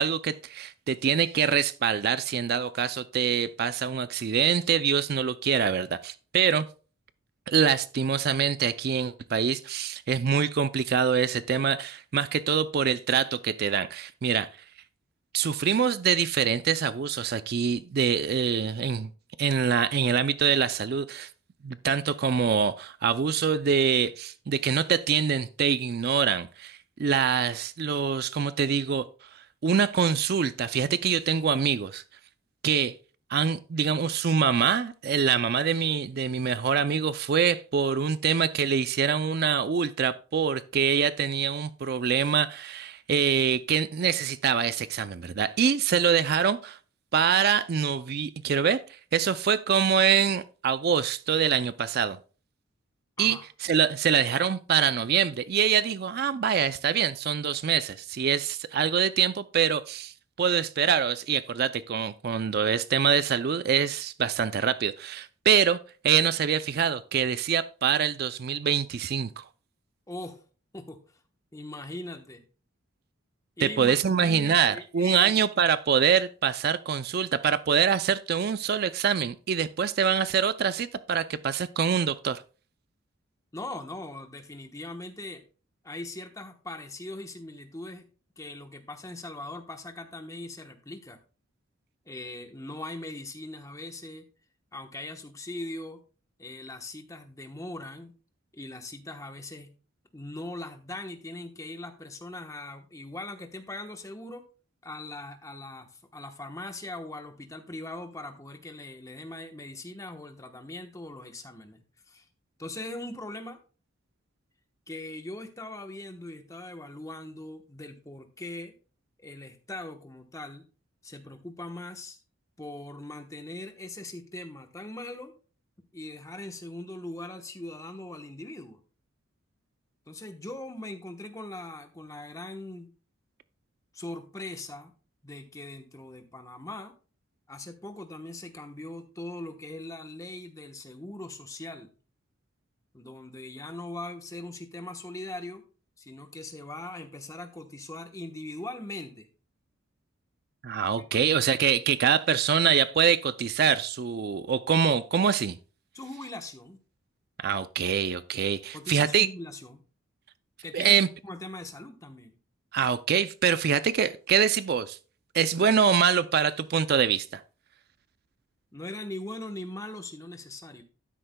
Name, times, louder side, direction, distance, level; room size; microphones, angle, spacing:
voice 1, 0.0-6.7 7.5-14.5 15.3-19.1 19.4-21.3 21.6-29.0 29.3-32.0 32.6-32.9 33.3-46.8 47.1-52.2 53.2-60.1 60.4-65.8 66.0-69.5 73.6-82.4 150.6-155.6 157.4-159.3 160.7-161.1 162.7-165.0 165.3-167.4, right 7 dB, 50° right, 0.4 m, -25 dB
voice 2, 70.1-70.4 70.7-71.2 71.5-72.4 73.6-75.3 83.5-85.4 85.8-88.1 88.4-91.2 92.1-94.3 94.7-96.0 96.4-98.1 98.5-99.7 100.1-104.4 104.8-112.3 112.6-113.6 114.9-118.7 119.2-120.6 121.0-122.2 122.6-125.3 125.8-128.8 130.1-132.9 133.9-134.9 135.2-136.9 137.5-141.9 142.9-145.6 146.0-149.3 151.0-151.4 155.9-156.8 158.7-159.8 160.6-162.4 168.7-170.8, left 2 dB, 15° left, 1.0 m, -40 dB
12.0 x 10.0 x 2.2 m
head